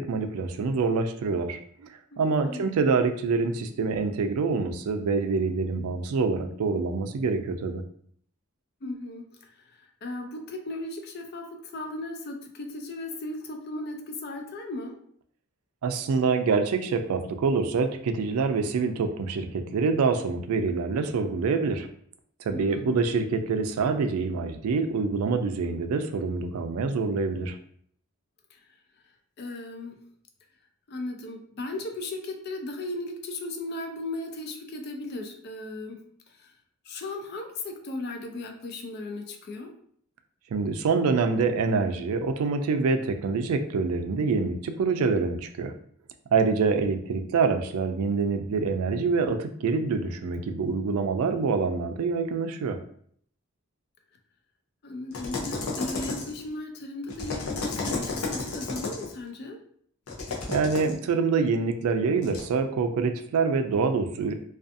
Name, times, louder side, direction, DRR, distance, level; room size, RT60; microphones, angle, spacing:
voice 1, 0.0-1.9 2.2-7.8 15.8-21.9 22.4-27.6 40.5-45.7 46.3-52.8 60.5-64.3, right 4 dB, 80° right, 7 dB, 0.3 m, -26 dB
voice 2, 2.1-2.9 8.8-15.0 22.5-22.9 28.5-28.6 29.4-30.0 30.9-36.5 36.8-39.7 54.8-59.6, left 2 dB, 45° left, 5 dB, 0.3 m, -37 dB
sound 1, 55.1-56.5 57.1-59.1 60.1-60.9 62.2-62.4, left 3 dB, 90° left, 0.6 m, -32 dB
2.5 x 2.3 x 2.5 m, 0.62 s
head